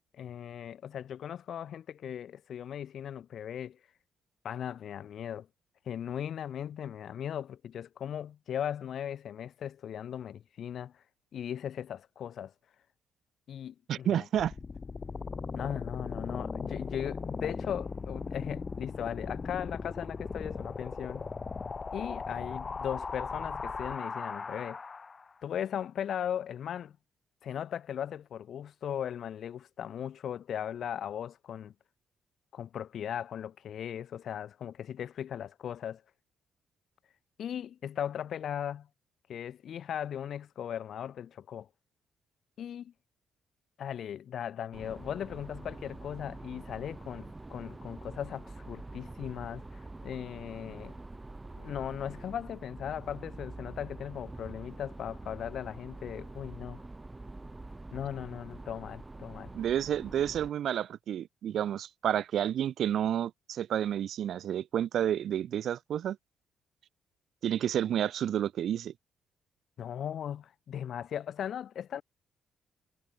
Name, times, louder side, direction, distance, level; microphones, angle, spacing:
voice 1, 0.1-3.8 4.4-5.5 5.9-10.9 11.3-12.5 13.5-14.3 15.5-21.3 21.9-24.8 25.4-27.0 27.4-31.7 32.5-36.0 37.4-38.9 39.3-41.7 42.6-42.9 43.8-50.9 51.6-56.8 57.9-59.5 69.8-72.0, left 9 dB, 65° left, 6.3 m, -38 dB
voice 2, 13.9-14.5 59.5-66.2 67.4-68.9, right 10 dB, 70° right, 0.7 m, -30 dB
FX sound grgoyl, 14.4-25.3, left 4 dB, 35° left, 2.5 m, -38 dB
car atspeed loop, 44.7-60.5, right 2 dB, 15° right, 6.5 m, -45 dB
cardioid pair, 90°, 0 cm